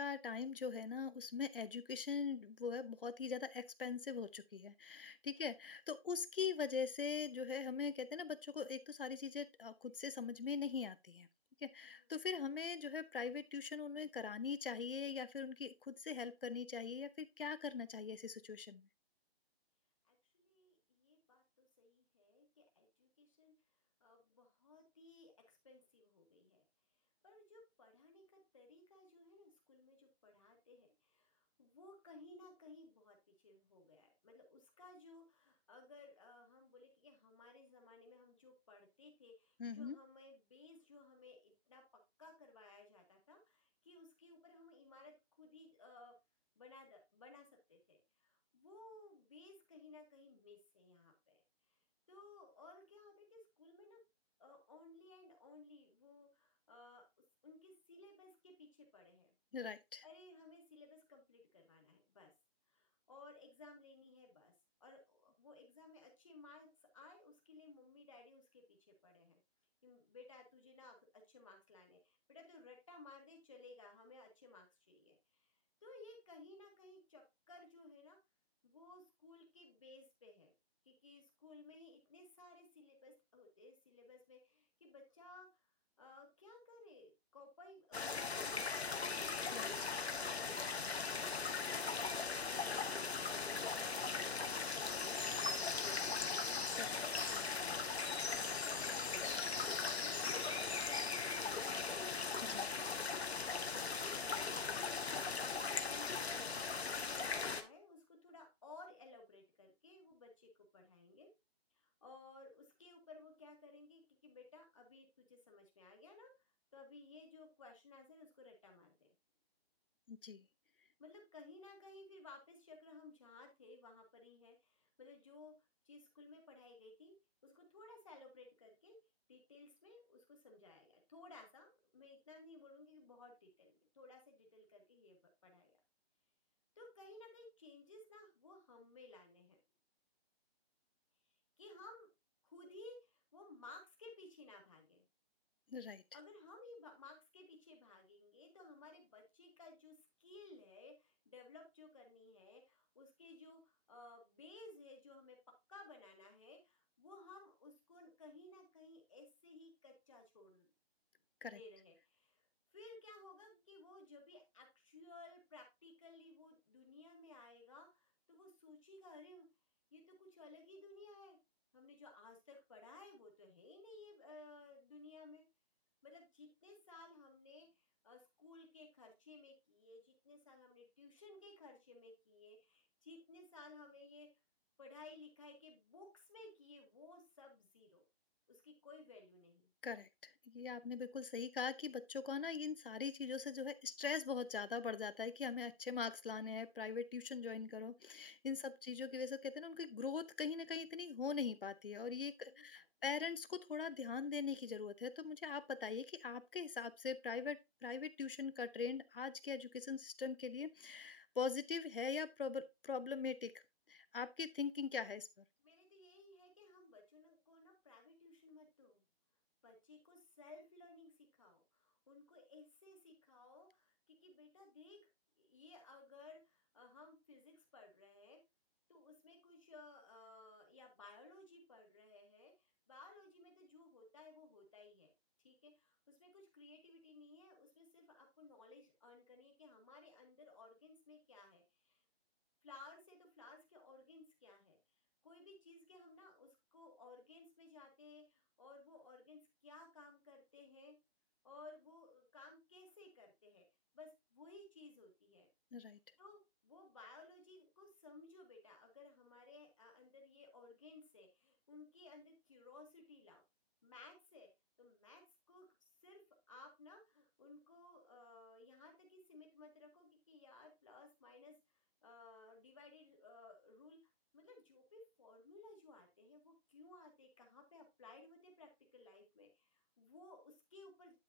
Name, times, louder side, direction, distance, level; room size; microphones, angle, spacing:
voice 1, 0.0-11.3 11.6-18.9 39.6-40.0 59.5-60.0 89.5-89.9 96.7-97.0 102.4-102.7 120.1-120.4 145.7-146.0 161.4-161.6 189.8-213.5 213.9-215.3 255.7-256.0, left 6 dB, 60° left, 0.8 m, -42 dB
voice 2, 20.1-23.5 24.0-26.6 27.2-46.1 46.6-51.4 52.1-54.0 54.4-57.1 57.4-59.3 60.0-62.3 62.7-64.5 64.8-69.4 69.8-75.5 75.8-78.2 78.6-80.5 80.9-85.5 86.0-89.4 91.2-94.6 97.9-102.7 103.0-111.3 111.7-116.3 116.7-119.1 121.0-125.5 125.9-127.1 127.4-129.0 129.3-135.7 136.8-139.6 141.6-142.1 142.4-145.1 146.1-155.4 155.7-160.7 161.4-162.4 162.7-169.5 169.9-171.4 171.7-175.4 176.0-184.3 184.8-188.0 188.5-189.7 202.4-202.9 215.6-219.0 219.6-225.0 225.4-228.4 228.9-235.1 235.4-242.0 242.6-244.8 245.2-251.0 251.4-253.7 253.9-255.5 255.9-263.4 263.8-264.5 264.8-265.7 266.0-266.2 266.5-271.6 272.0-274.0 274.3-281.2, left 3 dB, 30° left, 2.1 m, -59 dB
sound 1, 87.9-107.6, left 5 dB, 85° left, 1.5 m, -39 dB
11.5 x 5.4 x 2.7 m
hypercardioid pair, 180°, 31 cm